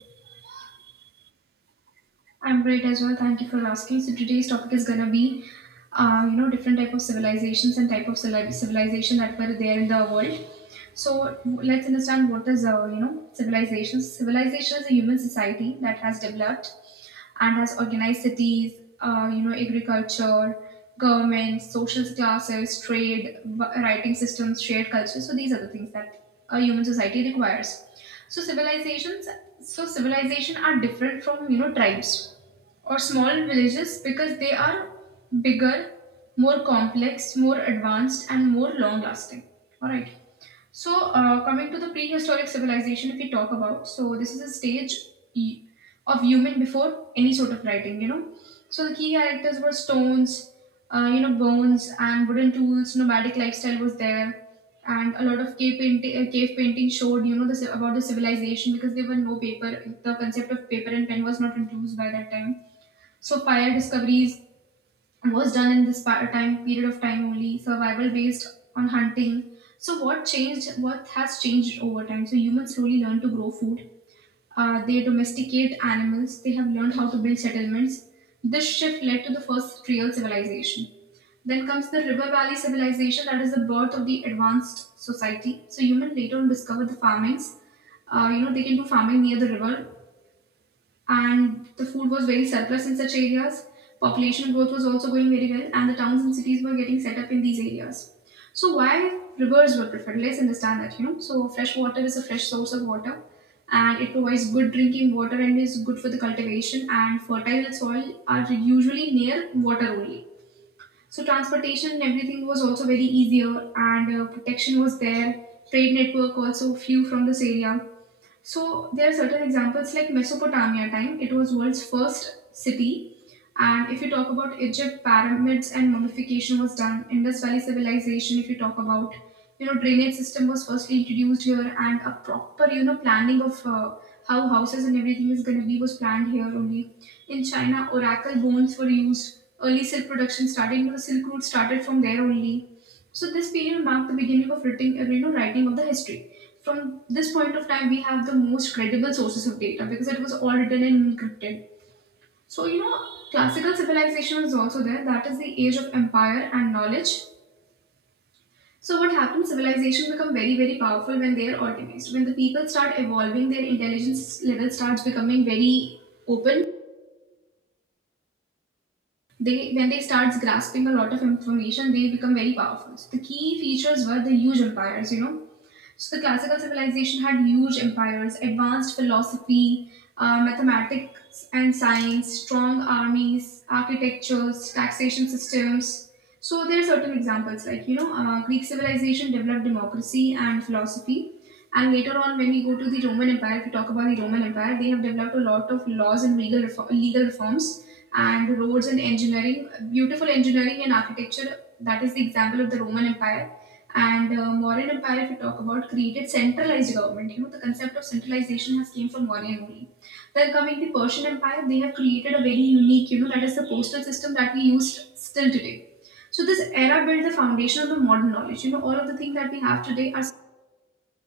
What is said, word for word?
I'm great as well. Thank you for asking. So today's topic is gonna be, uh, you know, different type of civilizations and type of civili- civilization that were there in the world. So let's understand what is, uh, you know, civilization. Civilization is a human society that has developed and has organized cities, uh, you know, agriculture, government, social classes, trade, w- writing systems, shared culture. So these are the things that a human society requires. So civilizations, so civilization are different from you know tribes or small villages because they are bigger, more complex, more advanced, and more long lasting. All right. So, uh, coming to the prehistoric civilization, if we talk about, so this is a stage y- of human before any sort of writing, you know. So the key characters were stones, uh, you know, bones and wooden tools. Nomadic lifestyle was there, and a lot of cave painting, uh, cave painting showed, you know, the, ci- about the civilization because there were no paper. The concept of paper and pen was not introduced by that time. So fire discoveries was done in this pa- time period of time only, survival based on hunting. So what changed, what has changed over time? So humans slowly learned to grow food, uh, they domesticate animals, they have learned how to build settlements. This shift led to the first real civilization. Then comes the river valley civilization, that is the birth of the advanced society. So humans later on discovered the farmings, uh, you know they can do farming near the river, and the food was very surplus in such areas. Population growth was also going very well, and the towns and cities were getting set up in these areas. So, why rivers were preferred? Let's understand that. You know, so fresh water is a fresh source of water, and it provides good drinking water and is good for the cultivation. And fertile soil are usually near water only. So transportation and everything was also very easier, and uh, protection was there. Trade network also flew from this area. So there are certain examples like Mesopotamia time. It was world's first city. And if you talk about Egypt, pyramids and mummification was done. Indus Valley civilization, if you talk about, you know, drainage system was firstly introduced here, and a proper, you know, planning of uh, how houses and everything is going to be was planned here only. In China, oracle bones were used. Early silk production started. You know, the Silk Route started from there only. So this period marked the beginning of writing, uh, you know, writing of the history. From this point of time, we have the most credible sources of data because it was all written and encrypted. So you know, classical civilization was also there. That is the age of empire and knowledge. So what happens? Civilization become very very powerful when they are organized. When the people start evolving, their intelligence level starts becoming very open. They when they starts grasping a lot of information, they become very powerful. So the key features were the huge empires. You know, so the classical civilization had huge empires, advanced philosophy, uh, mathematics and science, strong armies, architectures, taxation systems. So there are certain examples like you know uh, Greek civilization developed democracy and philosophy, and later on when we go to the Roman Empire, if we talk about the Roman Empire, they have developed a lot of laws and legal reform, legal reforms and roads and engineering, beautiful engineering and architecture. That is the example of the Roman Empire. And uh, Mauryan Empire, if we talk about, created centralized government. You know, the concept of centralization has came from Mauryan only. Then coming the Persian Empire, they have created a very unique, you know, that is the postal system that we use still today. So this era built the foundation of the modern knowledge. You know, all of the things that we have today are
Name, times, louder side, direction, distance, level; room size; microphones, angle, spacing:
voice 1, 0.4-0.8 2.4-18.7 19.0-20.6 21.0-26.2 26.5-29.4 29.7-32.3 32.8-34.9 35.3-35.9 36.4-39.4 39.8-40.1 40.4-40.5 40.7-45.1 45.4-45.6 46.1-50.5 50.9-54.4 54.8-62.6 63.2-64.4 65.2-69.5 69.8-73.9 74.5-78.0 78.4-80.9 81.4-87.5 88.1-89.9 91.1-93.6 94.0-98.1 98.4-103.2 103.7-110.2 111.1-115.4 115.7-117.9 118.5-123.1 123.6-129.2 129.6-134.0 134.3-139.3 139.6-142.6 143.1-146.2 146.7-151.6 152.5-157.3 158.8-166.0 166.3-166.6 169.4-175.4 176.0-179.9 180.2-181.1 181.5-186.0 186.4-191.3 191.7-197.8 198.1-203.5 203.9-215.1 215.3-215.8 216.1-220.3, right 4 dB, 55° right, 0.5 m, -23 dB
16.0 x 11.5 x 5.6 m
head